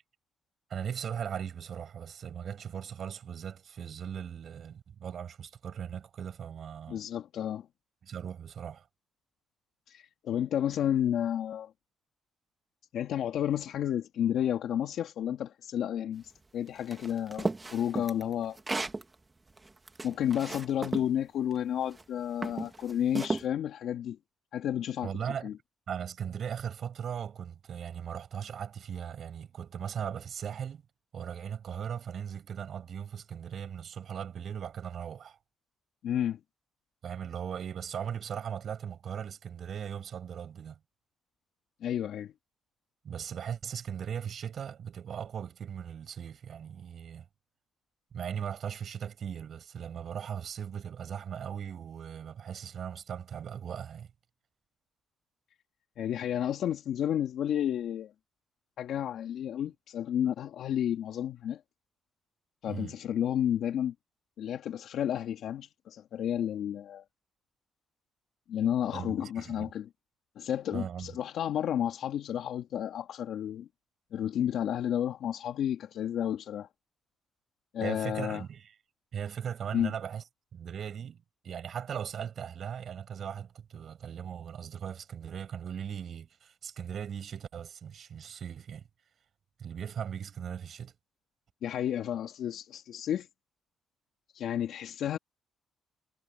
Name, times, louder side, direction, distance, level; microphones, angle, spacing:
voice 1, 0.7-7.0 8.0-8.9 25.0-25.5 25.9-30.8 31.1-35.4 37.0-40.8 43.0-47.2 48.1-54.1 62.7-62.9 68.9-69.7 70.7-71.1 77.8-78.7 79.1-80.2 80.5-88.8 89.6-90.9, right 8 dB, 60° right, 6.1 m, -38 dB
voice 2, 6.9-7.7 9.9-11.7 12.9-18.6 20.0-24.2 24.5-25.1 25.4-25.5 36.0-36.4 41.8-42.3 56.0-58.1 58.8-61.6 62.6-63.9 64.4-67.0 68.5-69.9 70.4-73.7 74.1-76.7 77.7-78.4 79.7-79.9 91.6-93.3 94.3-95.2, left 10 dB, 75° left, 2.3 m, -31 dB
sound 1, 16.9-19.0 19.6-21.1 21.8-22.0 22.4-23.5, right 3 dB, 20° right, 1.6 m, -34 dB
cardioid pair, 90°, 0 cm